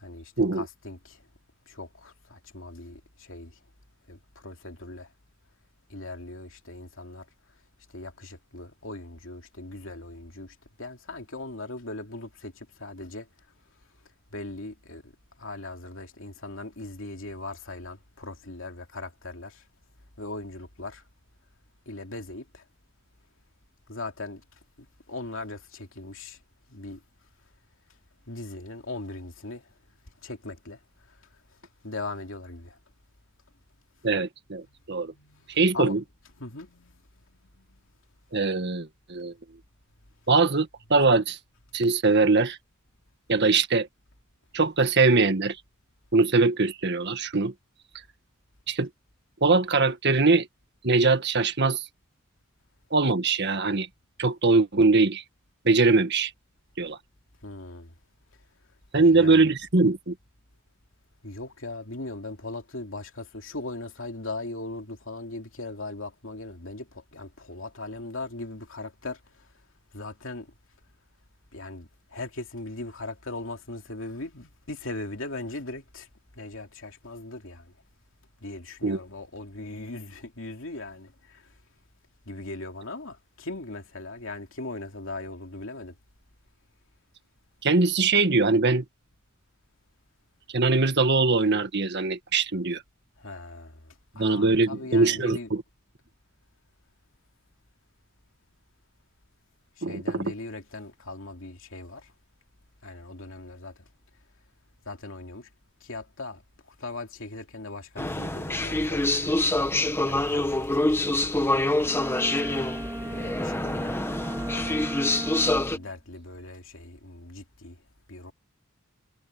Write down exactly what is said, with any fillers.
Hani işte Hı-hı. casting çok saçma bir şey e, prosedürle ilerliyor. İşte insanlar işte yakışıklı oyuncu, işte güzel oyuncu, işte yani sanki onları böyle bulup seçip sadece belli e, halihazırda işte insanların izleyeceği varsayılan profiller ve karakterler ve oyunculuklar ile bezeyip zaten onlarcası çekilmiş bir dizinin on birincisini çekmekle devam ediyorlar gibi. Evet, evet doğru. Şey sorayım. Hı hı. Ee, e, bazı Kurtlar Vadisi severler ya da işte çok da sevmeyenler bunu sebep gösteriyorlar şunu. İşte Polat karakterini Necati Şaşmaz olmamış ya, hani çok da uygun değil, becerememiş diyorlar. Hmm. Sen de yani, böyle düşünüyor musun? Yok ya, bilmiyorum, ben Polat'ı başkası şu oynasaydı daha iyi olurdu falan diye bir kere galiba aklıma gelmedi. Bence yani Polat Alemdar gibi bir karakter zaten yani herkesin bildiği bir karakter olmasının sebebi bir sebebi de bence direkt Necati Şaşmaz'dır yani diye düşünüyorum. O, o yüz, yüzü yani gibi geliyor bana ama kim mesela, yani kim oynasa daha iyi olurdu bilemedim. Kendisi şey diyor, hani ben Kenan İmirzalıoğlu oynar diye zannetmiştim diyor. Ha. Bana Aa, böyle konuşuyoruz. Yani deli... Şeyden Deli Yürek'ten kalma bir şey var. Aynen o dönemler zaten zaten oynuyormuş. Ki hatta Kurtlar Vadisi çekilirken de başka. Krwi Chrystusa o przekonaniu w Ogrójcu spływająca na ziemię. Krwi Chrystusa. Dertli böyle şey ciddi bir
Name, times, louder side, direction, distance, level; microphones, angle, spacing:
voice 1, 0.0-1.2 1.7-3.5 4.1-5.1 5.9-7.2 7.9-13.3 14.3-15.1 15.4-19.6 20.2-21.0 21.9-22.6 23.9-24.4 24.8-26.4 26.7-27.0 28.3-29.7 30.2-30.8 31.1-31.2 31.8-32.8 34.6-36.0 36.3-37.8 57.4-57.9 58.9-59.5 61.2-69.5 69.9-70.5 71.5-76.1 76.3-77.7 78.4-81.5 82.3-85.9 93.2-95.5 99.8-102.1 102.8-103.7 104.8-105.5 105.8-106.4 106.8-109.4 110.0-111.1 111.9-113.9 114.5-114.8 115.7-117.8 118.1-118.3, left 2 dB, 65° left, 2.9 m, -39 dB
voice 2, 34.0-35.1 35.6-36.0 38.3-39.3 40.3-41.4 41.7-42.6 43.3-43.9 44.5-45.6 46.1-47.5 48.7-48.9 49.4-50.5 50.8-51.9 52.9-53.9 54.2-55.2 55.7-56.3 56.8-57.0 58.9-60.1 78.8-79.0 87.6-88.8 90.5-92.8 94.2-95.6 99.8-100.3, right 3 dB, 55° right, 1.7 m, -22 dB
sound 1, 108.0-115.8, left 2 dB, 10° left, 1.1 m, -26 dB
Bowed string instrument, 111.8-115.9, right 1 dB, 10° right, 0.7 m, -36 dB
head